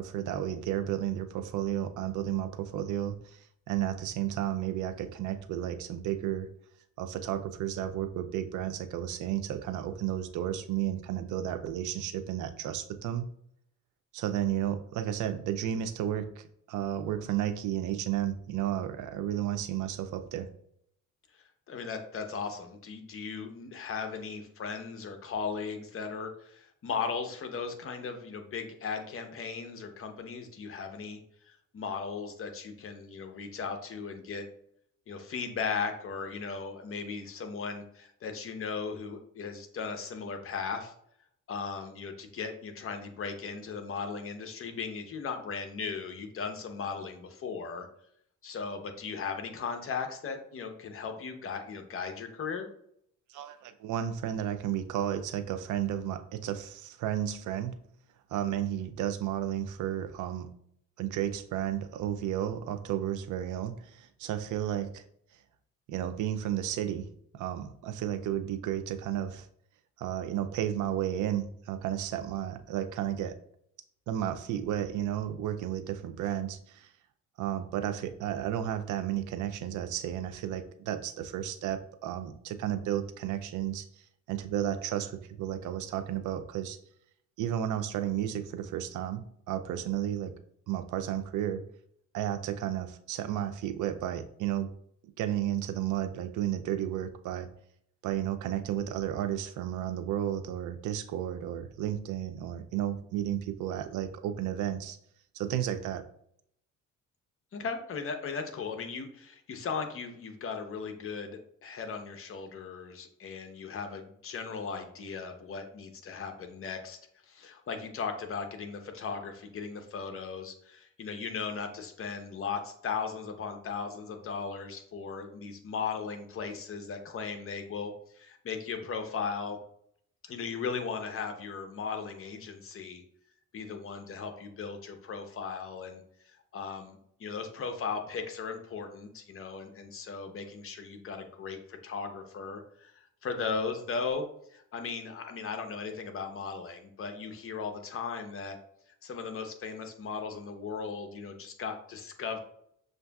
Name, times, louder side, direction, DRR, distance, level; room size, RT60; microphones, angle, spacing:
voice 1, 0.0-3.4 3.7-6.5 7.0-13.2 14.1-20.5 53.3-57.7 58.3-60.5 61.0-65.0 65.9-67.1 67.3-69.5 70.0-73.4 74.1-76.9 77.4-83.9 84.3-86.8 87.4-90.3 90.7-91.6 92.1-94.7 95.2-97.5 98.0-105.0 105.3-106.1, right 11 dB, 80° right, 9 dB, 0.5 m, -32 dB
voice 2, 21.7-34.5 35.1-40.9 41.5-47.9 48.4-52.7 107.5-117.0 117.3-129.6 130.2-133.0 133.5-136.0 136.5-148.6 149.0-152.4, left 5 dB, 45° left, 6 dB, 0.8 m, -37 dB
6.3 x 2.6 x 2.3 m, 0.70 s
cardioid pair, 90°, 30 cm